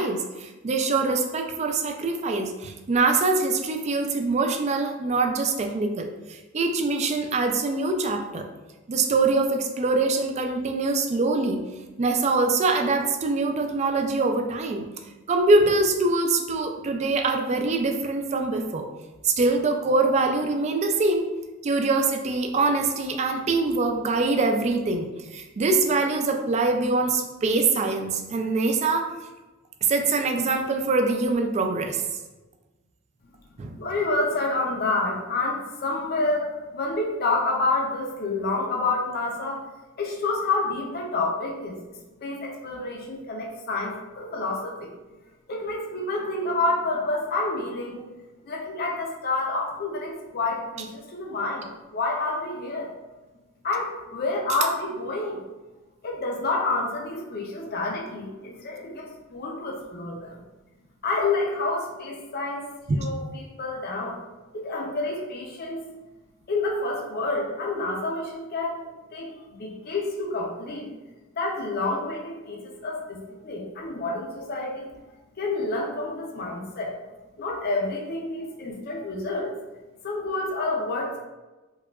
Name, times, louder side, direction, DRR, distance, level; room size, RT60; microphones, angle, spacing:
voice 1, 0.0-8.5 8.9-11.6 12.0-14.9 15.3-18.9 19.2-21.3 21.6-29.1 29.9-32.0 33.6-33.8 62.9-63.1, right 3 dB, 30° right, 5 dB, 0.3 m, -24 dB
voice 2, 33.8-39.7 40.0-44.9 45.5-51.7 51.9-52.9 53.6-55.4 56.0-60.4 61.0-62.7 63.0-64.2 64.5-65.9 66.5-70.9 71.4-74.9 75.4-77.0 77.4-79.6 80.0-81.2, left 2 dB, 45° left, -1 dB, 0.5 m, -28 dB
4.7 x 2.3 x 2.3 m, 1.2 s
head